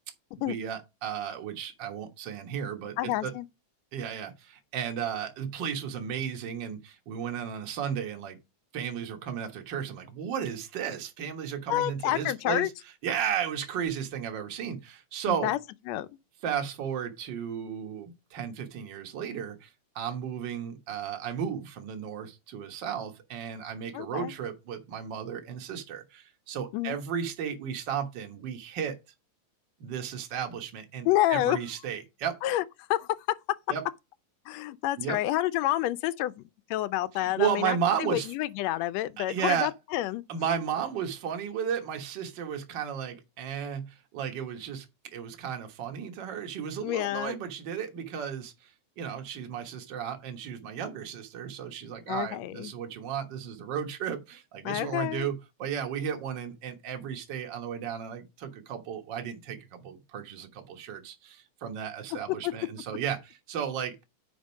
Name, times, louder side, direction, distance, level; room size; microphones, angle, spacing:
voice 1, 0.4-3.3 3.9-8.4 8.7-12.7 13.0-15.5 16.4-19.7 19.9-29.0 29.8-32.4 33.7-33.8 35.0-35.2 37.2-38.3 39.2-39.7 40.3-44.8 45.1-48.7 49.0-64.0, right 8 dB, 50° right, 1.6 m, -34 dB
voice 2, 3.0-3.5 11.7-12.7 15.3-15.6 15.9-16.1 23.9-24.3 26.7-27.0 31.0-31.6 32.4-32.6 32.9-33.1 34.5-36.4 36.7-40.2 46.8-47.4 52.1-52.7 54.6-55.3 62.3-62.5, left 15 dB, 80° left, 1.6 m, -28 dB
7.1 x 5.1 x 5.3 m
omnidirectional pair, 3.5 m